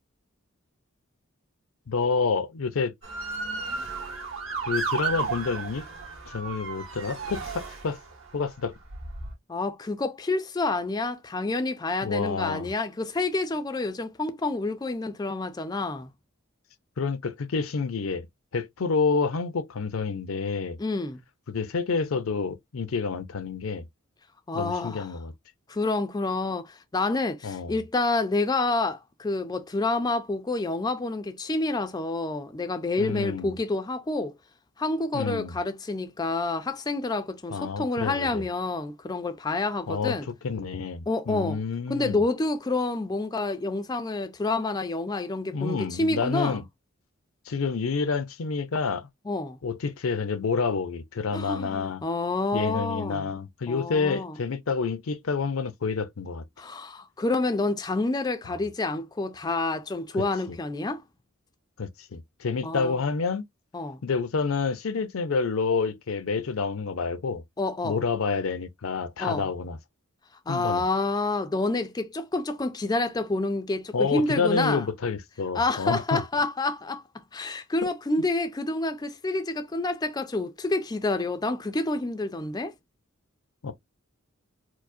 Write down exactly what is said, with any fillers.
너 요새 그 드라마 본다니? 제목이 뭐였더라? 폭삭소가수다. 아, 그거 필수 아니야? 당연히 봐야 되는 거 와, 아니야? 그거 세계적으로 요즘 펑펑 울고 있는 드라마잖아. 그러니까 그게 신기해. 백 퍼센트 한국 감성인데 응. 그게 세계에서도 인기가 많다는 게 너무 신기한 것 아, 같아. 그럼, 그럼. 나는 어, 일단 내가 그 뭐 드라마 보고 영화 보는 게 취미라서 내가 매일매일 음, 보기도 하고 한국어를 음. 가르치니까 학생들하고 좀 아, 소통을 그래, 그래. 하려면 그런 걸 봐야 어, 하거든. 좋겠네. 어, 어. 근데 음, 너도 그런 뭔가 영상을 드라마나 영화 이런 게 보는 게 음. 취미구나? 나는 지금 유일한 취미가 어. 오티티에서 이제 몰아보기, 드라마나 아, 예능이나 그 요새 아. 재밌다고 인기 있다고 한 거는 거의 다 본 것 같아. 그러면 넌 장르를 어, 가리지 않고 다 좀 좋아하는 그치, 편이야? 그렇지. 재밌다고 어, 하면, 어, 근데 우선은 시리즈별로 이렇게 매주 나오는 거 말고 어, 어, 몰아봐야 되니까 다 어. 나오고 나서 한 번에. 아, 너는 이렇게 조금 조금 기다렸다 보는 게 조금 어, 기다리는 걸 힘들구나. 못하겠어. 아, 어, 그럼 근데 그동안 그 시리즈가 끝날 때까지 어떻게 기다려? 난 그게 더 힘들던데? 어,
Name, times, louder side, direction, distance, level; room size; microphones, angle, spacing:
voice 1, 1.9-2.9 4.6-5.8 6.3-8.0 8.3-8.7 12.0-12.7 17.0-18.3 18.5-20.8 21.5-23.9 24.5-25.3 27.4-27.8 33.0-33.5 35.1-35.6 37.5-38.5 39.9-40.2 40.4-42.2 45.5-46.6 47.5-49.1 49.6-52.0 52.5-56.4 60.2-60.6 61.8-63.5 64.0-67.4 67.8-69.8 70.5-70.8 73.9-76.2 77.8-77.9 83.6-83.7, left 4 dB, 75° left, 0.6 m, -28 dB
Motor vehicle (road) / Siren, 3.0-8.3 8.9-9.3, right 4 dB, 75° right, 2.0 m, -33 dB
voice 2, 9.5-16.1 20.8-21.2 24.5-25.1 25.7-34.3 34.8-40.3 41.1-41.6 41.9-46.6 49.3-49.6 51.3-53.3 53.7-54.4 56.6-61.0 62.6-63.0 63.7-64.0 67.6-68.0 69.2-69.5 70.5-74.9 75.5-77.0 77.3-82.7, left 2 dB, 20° left, 0.4 m, -28 dB
4.6 x 2.1 x 2.5 m
head